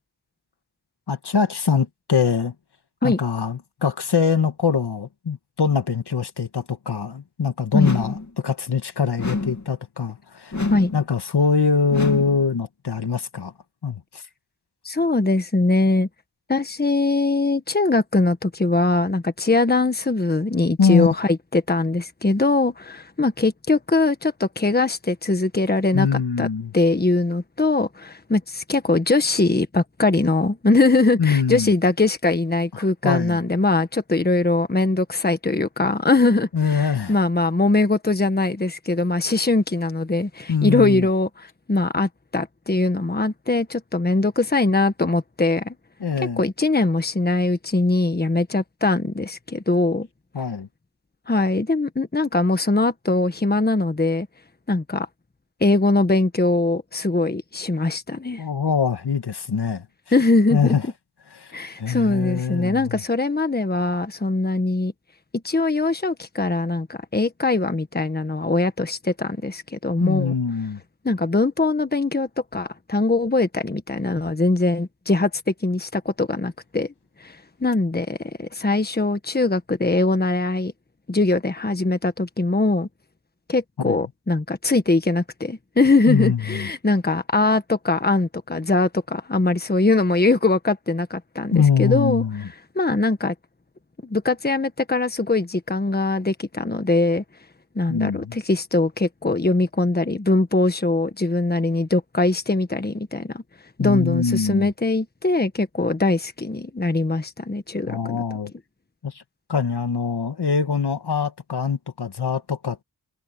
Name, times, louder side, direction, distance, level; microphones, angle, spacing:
voice 1, 1.1-2.5 3.0-10.5 10.9-13.5 13.8-14.2 20.8-21.1 25.9-26.7 31.2-31.7 33.0-33.4 36.5-37.2 40.5-41.1 46.0-46.4 50.3-50.7 58.4-59.9 60.5-60.8 61.4-61.5 61.8-63.0 70.0-70.8 83.8-84.0 86.1-86.7 91.5-92.5 97.9-98.4 103.8-104.7 107.9-108.5 109.0-109.2 109.5-112.8, left 6 dB, 65° left, 1.9 m, -23 dB
sound 1, 7.8-8.3 9.2-9.7 10.5-11.0 11.9-12.4, left 3 dB, 40° left, 3.0 m, -27 dB
voice 2, 14.8-16.1 16.5-26.5 26.7-41.3 41.7-45.7 46.4-50.1 51.3-54.3 54.7-55.1 55.6-58.4 60.1-60.9 61.5-64.9 65.4-70.3 71.0-76.9 77.2-80.7 81.1-82.9 83.5-92.2 92.7-93.3 94.0-97.2 97.7-103.4 103.8-108.2, left 2 dB, 20° left, 1.5 m, -21 dB
wide cardioid pair, 80°, 42 cm